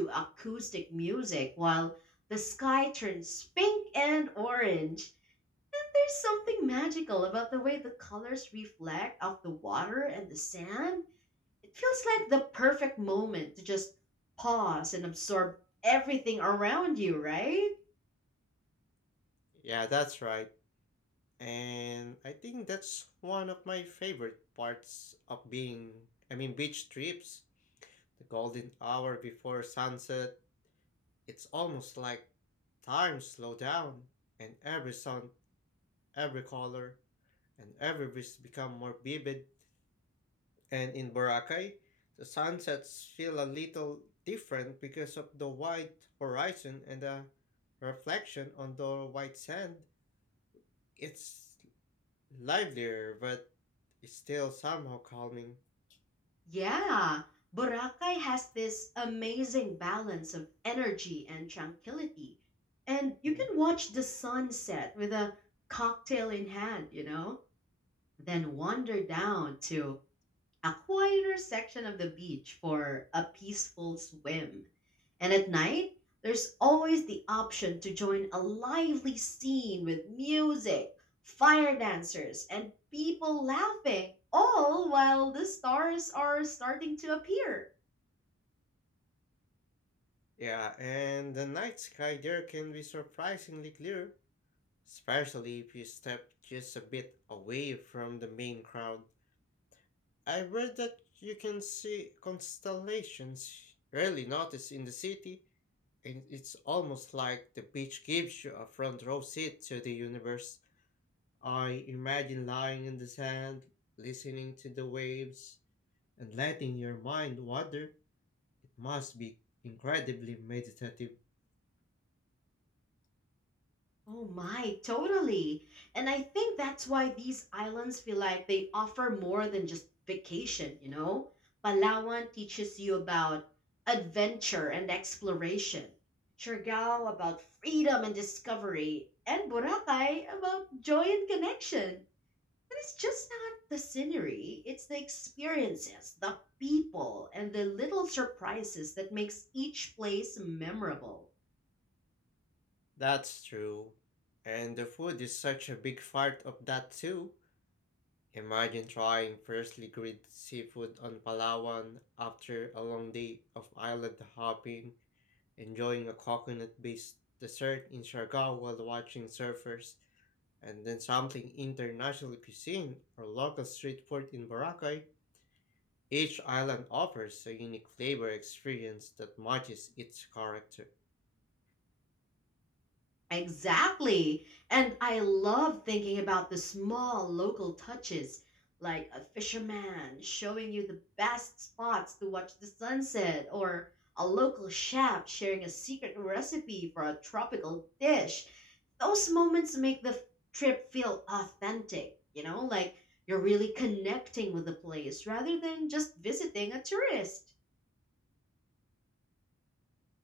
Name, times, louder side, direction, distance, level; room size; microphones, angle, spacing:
voice 1, 0.0-1.9 2.3-5.1 5.7-11.0 11.7-13.9 14.4-15.5 15.8-17.7 56.5-57.2 57.5-62.3 62.9-65.4 65.7-67.4 68.3-69.9 70.6-74.6 75.2-75.9 76.2-80.9 81.4-87.6 124.1-129.8 130.1-131.2 131.6-133.4 133.9-135.9 136.4-137.3 137.6-142.0 142.7-146.3 146.6-151.2 183.3-188.4 188.8-191.5 191.8-192.4 192.8-193.8 194.2-198.7 199.0-200.2 200.5-202.1 202.3-202.9 203.3-207.4, equal, 5° left, 0.8 m, -33 dB
voice 2, 19.6-20.5 21.4-27.4 27.8-28.0 28.3-30.3 31.4-32.2 32.9-34.1 34.4-35.3 36.2-36.9 37.6-39.4 40.7-41.7 42.2-44.0 44.3-45.9 46.2-47.3 47.8-49.8 51.0-51.4 52.3-53.4 54.0-55.5 63.3-63.5 90.4-94.1 94.9-99.0 100.3-100.9 101.2-105.4 106.0-110.6 111.4-113.6 114.0-115.6 116.2-117.9 118.8-119.3 119.6-121.2 153.0-153.9 154.4-157.3 158.3-164.9 165.6-167.1 167.4-169.9 170.6-175.0 176.1-180.6, left 5 dB, 35° left, 0.3 m, -38 dB
3.8 x 2.6 x 2.5 m
head